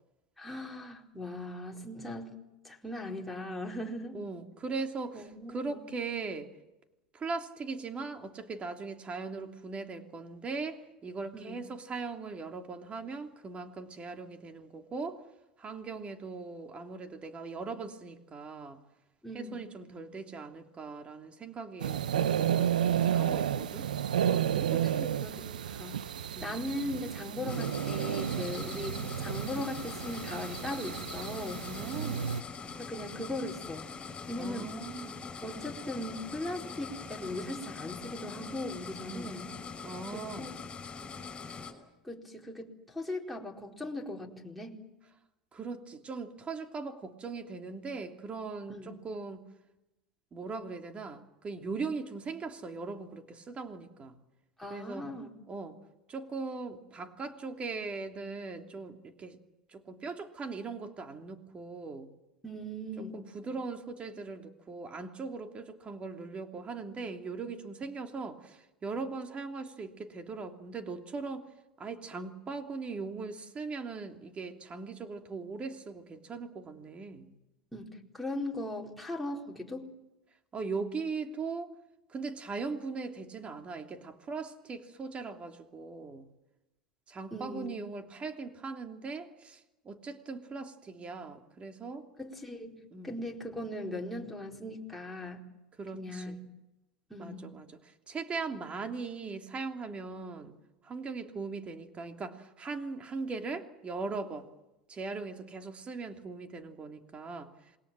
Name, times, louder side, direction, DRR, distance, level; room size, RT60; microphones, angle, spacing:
voice 1, 0.4-4.2 5.1-5.8 11.3-11.6 19.2-19.6 23.2-23.7 24.7-31.7 32.8-33.9 34.3-34.8 35.4-39.5 40.1-40.5 42.0-44.8 48.7-49.0 54.6-55.3 62.4-63.2 77.7-79.9 87.3-87.7 92.2-95.4 95.9-96.4 97.1-97.5, left 1 dB, ahead, -1 dB, 4.4 m, -39 dB
voice 2, 4.1-6.5 7.1-15.2 15.6-18.8 19.3-23.9 24.2-24.7 26.3-26.6 31.6-32.4 34.4-35.3 39.1-39.3 39.8-40.5 45.5-49.4 50.3-54.1 54.7-55.1 55.5-55.8 56.1-59.4 59.7-62.1 63.0-71.5 71.8-77.3 80.5-81.7 82.1-86.3 87.1-92.1 92.9-93.1 95.8-96.3 97.2-100.5 100.8-104.5 104.9-107.5, right 4 dB, 25° right, 5 dB, 3.0 m, -40 dB
sound 1, 21.8-32.4, right 9 dB, 80° right, 0.8 m, -32 dB
sound 2, 27.5-41.7, left 5 dB, 25° left, 6.3 m, -43 dB
27.5 x 21.5 x 7.6 m, 0.98 s
hypercardioid pair, 90°, 4 cm